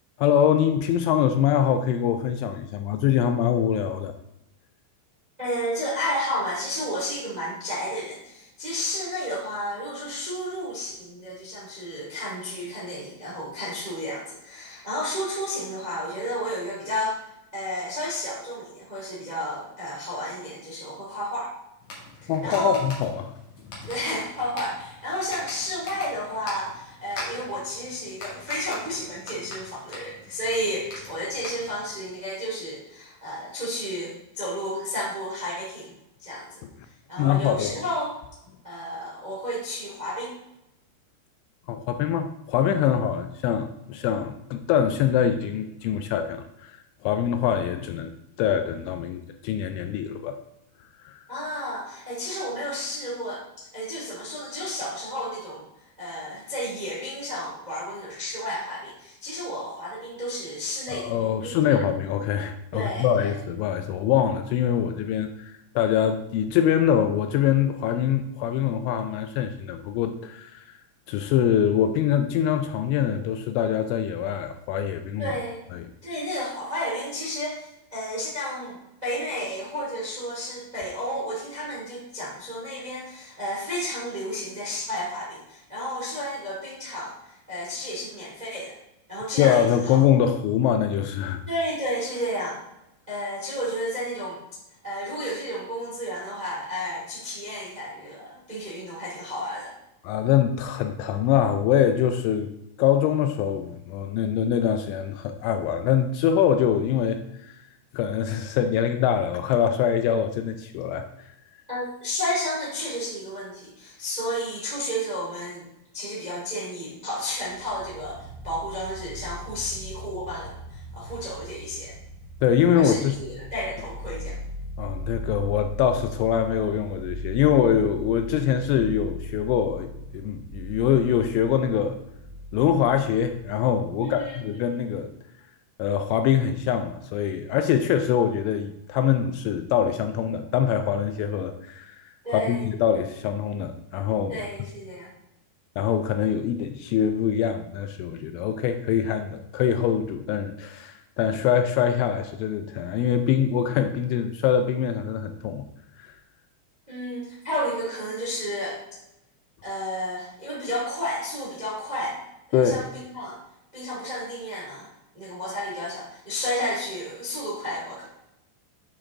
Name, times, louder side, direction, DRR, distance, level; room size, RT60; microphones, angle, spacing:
voice 1, 0.2-4.1 22.3-23.3 37.2-37.8 41.7-46.7 47.0-48.1 48.4-50.4 51.1-51.2 60.9-70.8 71.1-75.3 75.7-75.9 89.4-91.4 100.0-102.5 102.8-107.2 107.9-111.1 122.4-123.2 124.8-129.9 130.1-132.0 132.5-135.1 135.8-144.4 145.8-155.6 156.0-156.1 162.5-162.8, left 9 dB, 85° left, 7 dB, 2.8 m, -24 dB
voice 2, 5.4-17.2 17.5-21.5 22.4-22.8 23.9-35.9 36.2-36.6 37.1-38.1 38.6-40.4 42.9-43.0 51.3-53.4 53.7-55.6 56.0-61.8 62.7-63.3 75.2-75.6 76.0-88.8 89.1-90.0 91.5-92.6 93.1-94.4 94.8-99.7 111.7-115.6 115.9-121.9 122.7-123.1 123.5-124.3 134.0-134.4 134.6-134.8 142.2-142.6 144.3-145.1 156.9-158.8 159.6-162.2 162.5-163.4 163.7-164.9 165.1-168.1, equal, 60° right, -7 dB, 0.4 m, -32 dB
sound 1, 21.8-32.0, left 2 dB, 50° left, 2.6 m, -42 dB
sound 2, 117.3-134.6, equal, 85° right, 3.5 m, -38 dB
9.5 x 5.0 x 3.6 m, 0.87 s
omnidirectional pair, 5.7 m